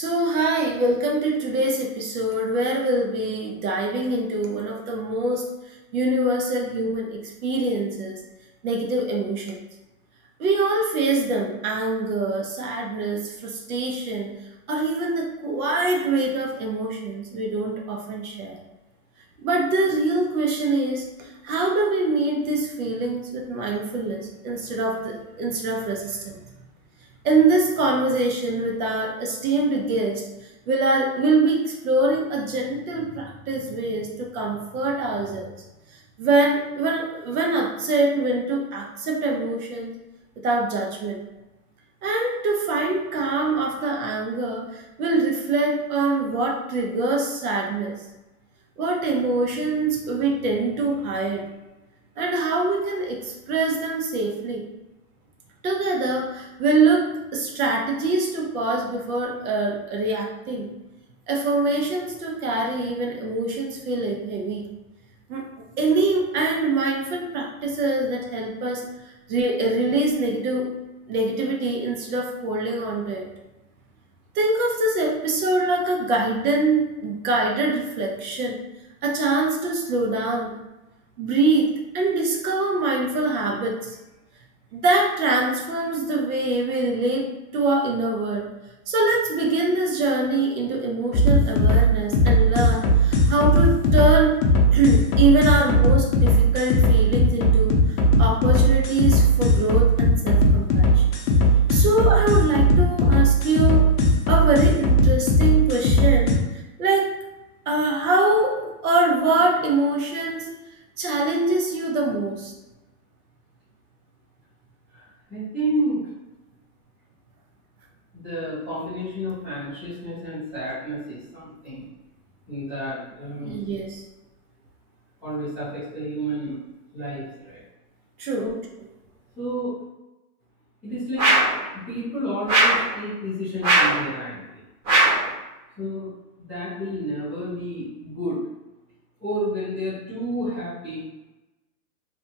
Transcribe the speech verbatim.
So, hi, welcome to today's episode where we'll be diving into one of the most universal human experiences negative emotions. We all face them anger, sadness, frustration, or even the quiet weight of emotions we don't often share. But the real question is how do we meet these feelings with mindfulness instead of, the, instead of resistance? In this conversation with our esteemed guest, we'll, are, we'll be exploring a gentle practice ways to comfort ourselves when, when, when upset, when to accept emotions without judgment, and to find calm after anger, we'll reflect on what triggers sadness, what emotions we tend to hide, and how we can express them safely. Together, we'll look strategies to pause before uh, reacting, affirmations to carry when emotions feel heavy, Mm, any and mindful practices that help us re- release negative negativity instead of holding on to it. Think of this episode like a guided, guided reflection, a chance to slow down, breathe, and discover mindful habits that transforms the way we relate to our inner world. So let's begin this journey into emotional awareness and learn how to turn even our most difficult feelings into opportunities for growth and self-compassion. So I would like to ask you a very interesting question, like uh, how or what emotions challenges you the most? I think the combination of anxiousness and sadness is something that um, Yes, always affects the human lives, right? true. So, so it is like people always take decisions when they are angry. So that will never be good. Or when they are too happy,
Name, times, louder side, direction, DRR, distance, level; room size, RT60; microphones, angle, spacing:
voice 1, 0.0-5.5 5.9-8.2 8.6-9.6 10.4-14.3 14.7-18.6 19.4-21.0 21.4-26.4 27.2-30.2 30.7-35.5 36.2-39.9 40.4-41.2 42.0-44.6 45.0-48.0 48.8-51.5 52.2-54.6 55.6-60.7 61.3-64.7 65.3-65.4 65.8-68.9 69.3-70.7 71.1-73.3 74.4-78.6 79.0-80.6 81.2-83.9 84.7-88.5 88.9-94.4 94.7-97.8 98.2-101.2 101.7-103.9 104.3-107.1 107.7-110.5 111.0-112.5 123.4-124.0 128.2-128.5, right 2 dB, 70° right, 0 dB, 0.8 m, -24 dB
sound 1, 91.1-106.4, equal, 65° left, 0.6 m, -17 dB
voice 2, 115.3-116.0 118.1-121.9 122.5-123.6 125.2-126.6 126.9-127.6 128.4-128.5 129.4-129.7 130.8-131.4 131.7-134.6 135.8-136.1 136.4-138.4 139.2-141.1, equal, ahead, -17 dB, 0.4 m, -30 dB
sound 2, 131.2-131.6 132.5-132.9 133.6-134.0 134.9-135.3, right 2 dB, 55° right, 1.3 m, -18 dB
2.6 x 2.2 x 2.7 m, 1.0 s
hypercardioid pair, 160°, 45 cm